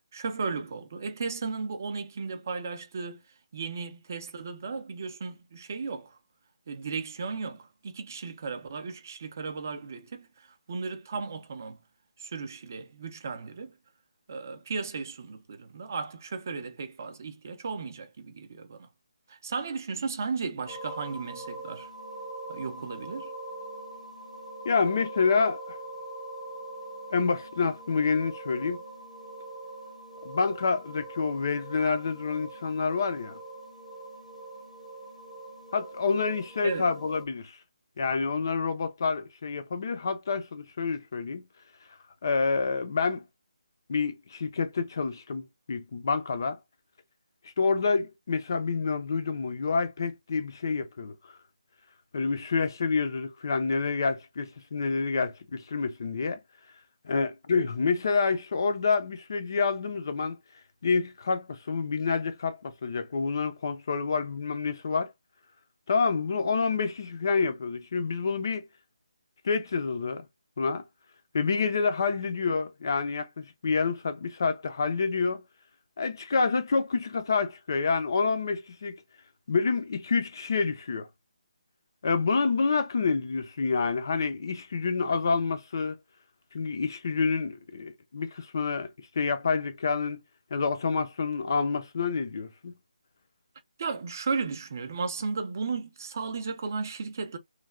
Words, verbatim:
Şoförlük oldu. E Tesla'nın bu on Ekim'de paylaştığı yeni Tesla'da da biliyorsun şey yok. E, direksiyon yok. İki kişilik arabalar, üç kişilik arabalar üretip bunları tam otonom sürüş ile güçlendirip e, piyasaya sunduklarında artık şoföre de pek fazla ihtiyaç olmayacak gibi geliyor bana. Sen ne düşünüyorsun? Sence başka hangi meslekler yok olabilir? Ya mesela en basitinden aklıma geleni söyleyeyim. Bankadaki o veznelerde duran insanlar var ya, hatta onların işleri Evet. kaybolabilir. Yani onları robotlar şey yapabilir. Hatta sana şöyle söyleyeyim. Ee, ben bir şirkette çalıştım. Büyük bir bankada. İşte orada mesela bilmiyorum duydun mu? UiPath diye bir şey yapıyorduk. Böyle bir süreçleri yazıyorduk filan. Neleri gerçekleştirsin, neleri gerçekleştirmesin diye. Ee, mesela işte orada bir süreci yazdığımız zaman diyelim ki kart basımı binlerce kart basılacak ve bunların kontrolü var bilmem nesi var. Tamam mı? Bunu on on beş kişi falan yapıyordu. Şimdi biz bunu bir süreç yazıldı buna ve bir gecede hallediyor. Yani yaklaşık bir yarım saat, bir saatte hallediyor. E çıkarsa çok küçük hata çıkıyor. Yani on on beş kişilik bölüm iki üç kişiye düşüyor. E buna, bunun hakkında ne diyorsun yani? Hani iş gücünün azalması, çünkü iş gücünün e, bir kısmını işte yapay zekanın ya da otomasyonun almasına ne diyorsun? Ya şöyle düşünüyorum. Aslında bunu sağlayacak olan şirketler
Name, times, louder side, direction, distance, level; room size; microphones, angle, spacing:
voice 1, 0.1-3.2 3.5-6.2 6.7-11.8 12.2-13.7 14.3-18.9 19.3-21.9 22.5-23.3 36.6-36.9 93.8-97.4, right 4 dB, 25° right, 0.5 m, -35 dB
sound 1, 20.7-37.2, right 2 dB, 85° left, 1.4 m, -43 dB
voice 2, 24.6-25.8 27.1-28.8 30.2-33.4 35.7-37.6 38.0-41.4 42.2-43.3 43.9-46.6 47.6-51.1 52.1-56.4 57.0-60.4 60.8-65.1 65.9-68.7 69.4-70.3 70.6-70.8 71.3-75.4 76.0-79.0 79.5-81.1 82.0-86.0 86.5-88.9 89.2-90.2 90.5-92.7, left 4 dB, 30° left, 0.5 m, -28 dB
3.2 x 2.2 x 3.5 m
hypercardioid pair, 175°, 4 cm